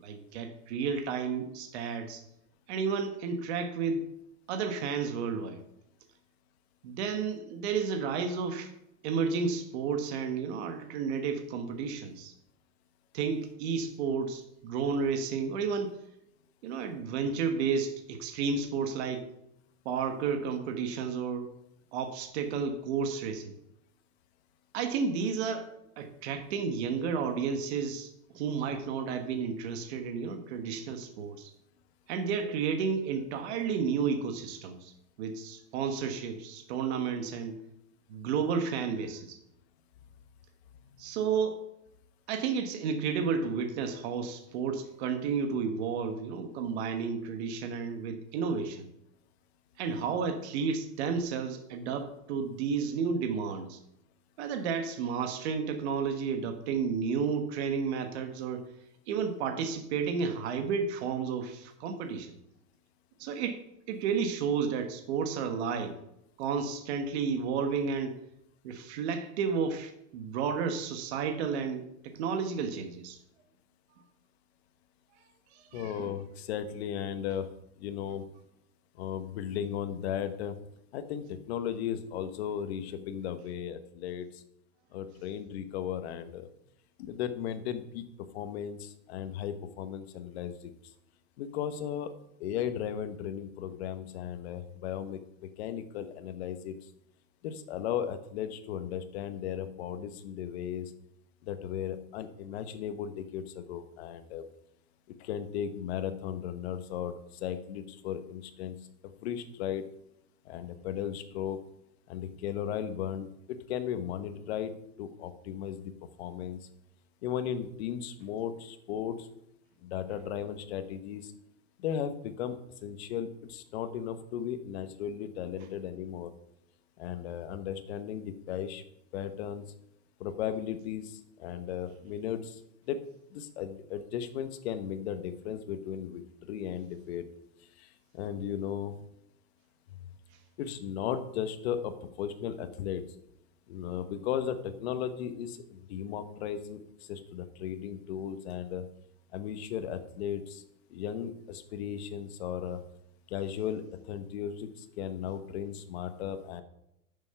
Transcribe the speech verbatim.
like get real time stats, and even interact with other fans worldwide. Then there is a rise of emerging sports and you know alternative competitions. Think esports, drone racing, or even you know adventure based extreme sports like parkour competitions or obstacle course racing. I think these are attracting younger audiences who might not have been interested in you know traditional sports, and they are creating entirely new ecosystems with sponsorships, tournaments, and global fan bases. So I think it's incredible to witness how sports continue to evolve, you know, combining tradition and with innovation, and how athletes themselves adapt to these new demands. Whether that's mastering technology, adopting new training methods, or even participating in hybrid forms of competition. So it, it really shows that sports are alive, constantly evolving, and reflective of broader societal and technological changes. Oh, exactly. And, uh, you know, uh, building on that, uh, I think technology is also reshaping the way athletes uh, train, recover, and uh, that maintain peak performance and high performance analytics. Because uh, A I driven training programs and uh, biomechanical analysis that allow athletes to understand their bodies in the ways that were unimaginable decades ago. And uh, it can take marathon runners or cyclists, for instance, every stride and a pedal stroke and a calorie burn. It can be monitored to optimize the performance. Even in team sport, sports, data driven strategies, they have become essential. It's not enough to be naturally talented anymore, and uh, understanding the patch patterns, probabilities, and uh, minutes that these ad- adjustments can make the difference between victory and defeat. And you know, it's not just a, a professional athletes, no, because the technology is democratizing access to the trading tools, and uh, amateur athletes, young aspirations, or uh, casual enthusiasts can now train smarter and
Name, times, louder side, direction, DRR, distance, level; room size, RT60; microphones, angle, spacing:
voice 1, 0.0-2.2 2.7-4.0 4.5-5.6 6.8-8.7 9.0-12.3 13.1-15.9 16.6-19.3 19.8-21.5 21.9-23.5 24.7-25.7 26.0-28.1 28.3-31.5 32.1-34.9 35.2-37.6 38.1-39.4 41.0-41.6 42.3-48.9 49.8-53.8 54.4-58.7 59.1-62.4 63.2-66.0 66.4-68.2 68.6-73.2 75.5-76.1, right 6 dB, 45° right, 6 dB, 1.3 m, -32 dB
voice 2, 75.7-77.5 77.8-78.2 79.0-80.6 80.9-84.4 84.9-86.5 87.0-88.1 88.3-90.7 91.4-92.1 92.4-96.8 97.4-100.9 101.4-104.5 105.2-108.8 109.2-109.8 110.4-111.6 112.1-115.9 116.2-116.7 117.2-119.3 119.8-121.3 121.8-122.6 122.8-126.3 127.0-128.8 129.1-129.6 130.2-132.6 132.9-133.0 133.3-137.3 137.8-137.9 138.1-139.0 140.6-143.0 143.7-146.8 147.1-148.9 149.3-150.6 150.9-152.8 153.3-156.6, left 9 dB, 45° left, 10 dB, 1.1 m, -36 dB
9.4 x 7.1 x 5.6 m, 0.80 s
supercardioid pair, 165°, 44 cm